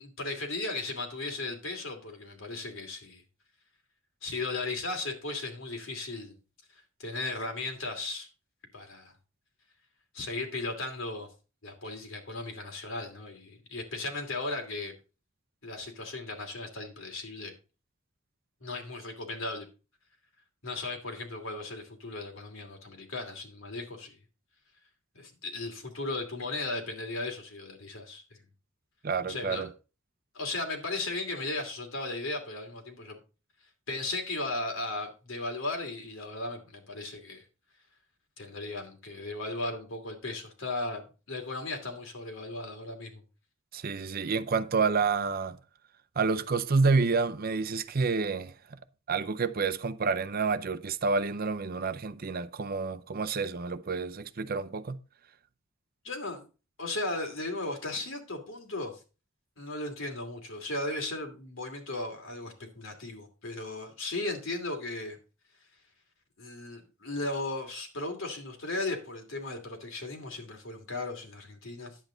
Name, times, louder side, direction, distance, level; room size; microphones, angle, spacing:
voice 1, 0.0-3.2 4.2-6.3 6.7-8.3 8.7-9.1 10.1-11.3 11.6-14.9 15.6-17.5 18.6-19.6 20.6-24.2 25.1-28.2 29.3-29.7 30.3-33.2 33.9-37.5 38.4-43.2 56.0-56.4 56.8-59.0 59.6-65.2 66.4-72.0, left 2 dB, 75° left, 2.7 m, -36 dB
voice 2, 29.0-29.7 43.7-45.6 46.2-48.8 49.1-55.0, right 4 dB, 50° right, 0.6 m, -29 dB
10.0 x 8.1 x 3.9 m
head